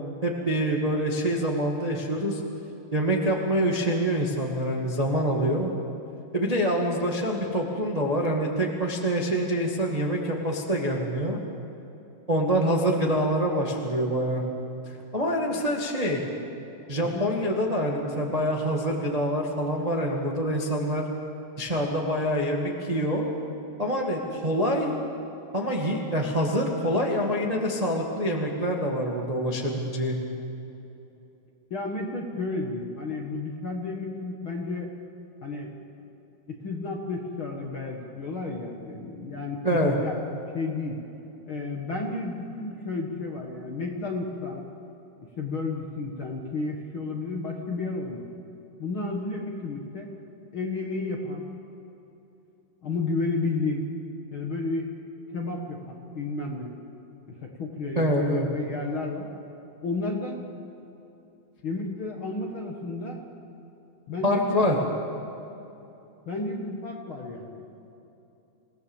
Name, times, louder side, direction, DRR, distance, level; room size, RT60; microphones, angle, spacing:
voice 1, 0.2-2.4 2.9-5.7 6.3-11.4 12.3-14.4 15.1-16.2 16.9-21.0 21.6-23.3 23.8-24.9 25.5-30.2 39.6-39.9 57.9-58.5 64.2-64.8, equal, 20° right, -1 dB, 1.0 m, -26 dB
voice 2, 17.0-17.3 31.7-34.9 35.4-35.7 36.5-40.1 40.5-41.0 41.5-44.7 45.4-48.2 48.8-50.1 50.5-51.5 52.8-53.9 54.3-54.9 55.3-56.8 57.4-59.3 59.8-60.5 61.6-63.2 64.1-64.6 66.3-67.6, left 3 dB, 45° left, 0 dB, 1.8 m, -32 dB
29.0 x 18.0 x 7.4 m, 2.9 s
omnidirectional pair, 4.6 m